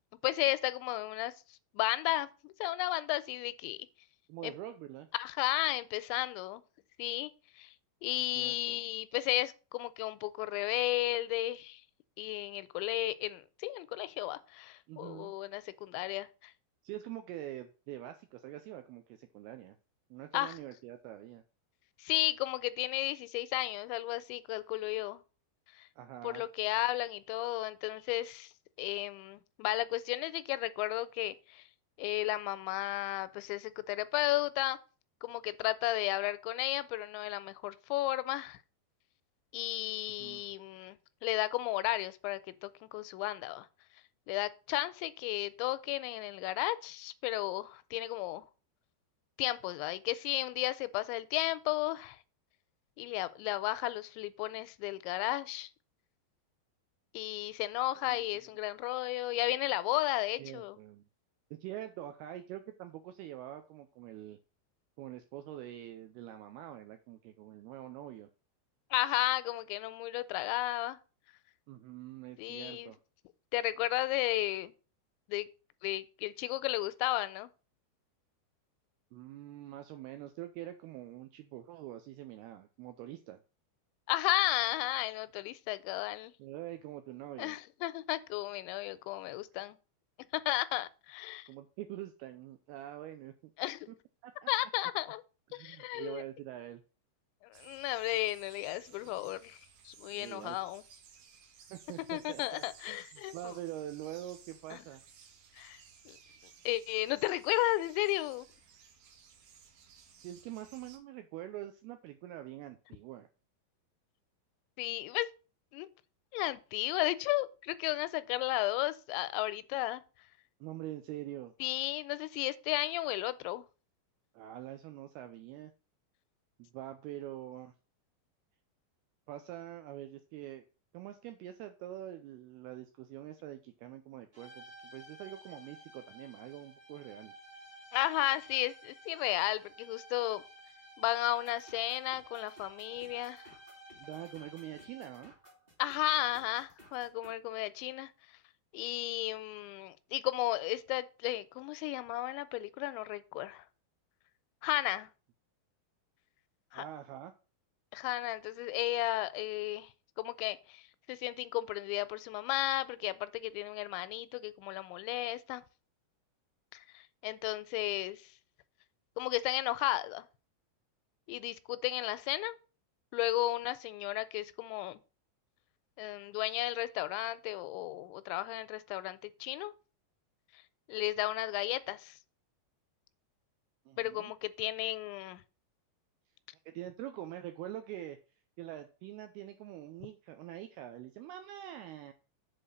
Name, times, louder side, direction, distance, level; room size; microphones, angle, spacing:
voice 1, 0.2-1.3 1.7-3.8 4.4-4.5 5.2-6.6 7.0-7.3 7.6-7.7 8.0-11.8 12.2-16.5 20.3-20.5 22.0-25.2 25.8-25.9 26.2-28.5 28.8-31.6 32.0-34.8 35.2-38.6 39.5-43.7 44.3-48.4 49.4-52.2 53.0-55.7 57.1-60.8 68.9-71.0 72.4-72.9 73.5-74.7 75.3-75.5 75.8-77.5 84.1-86.3 87.4-89.8 90.3-91.5 93.6-93.9 94.5-95.2 95.5-96.2 97.6-99.6 99.9-100.8 102.1-103.5 104.7-104.8 105.6-105.8 106.1-106.2 106.7-108.5 114.8-115.3 115.7-115.9 116.3-120.0 121.6-123.7 137.9-140.4 141.0-143.4 145.8-148.1 148.7-153.6 154.6-155.1 156.7-156.8 157.9-159.9 160.2-160.8 161.1-165.6 166.7-168.2 169.2-170.3 171.3-172.6 173.1-175.0 176.0-179.7 180.9-182.2 184.0-185.4, left 17 dB, 90° left, 2.9 m, -33 dB
voice 2, 4.3-5.1 8.3-8.8 14.9-15.3 16.8-19.8 20.1-21.4 26.0-26.4 40.2-40.4 58.0-58.4 60.4-61.0 61.5-64.4 65.0-68.3 71.7-73.0 79.1-83.4 86.4-87.6 89.3-89.4 91.5-93.3 93.9-94.0 94.2-94.5 95.5-96.8 98.9-99.3 100.1-100.6 101.7-105.0 110.2-113.3 120.6-121.5 124.3-125.7 126.6-127.7 129.3-130.6 130.9-137.3 144.0-145.3 156.7-157.3 183.9-184.3 186.7-188.2 188.6-192.1, right 13 dB, 85° right, 2.2 m, -45 dB
sound 1, 97.5-111.0, right 6 dB, 65° right, 2.3 m, -58 dB
sound 2, 134.3-145.4, right 1 dB, 45° right, 0.9 m, -54 dB
sound 3, 141.4-147.3, equal, 25° right, 0.9 m, -59 dB
7.7 x 4.0 x 6.3 m
omnidirectional pair, 5.1 m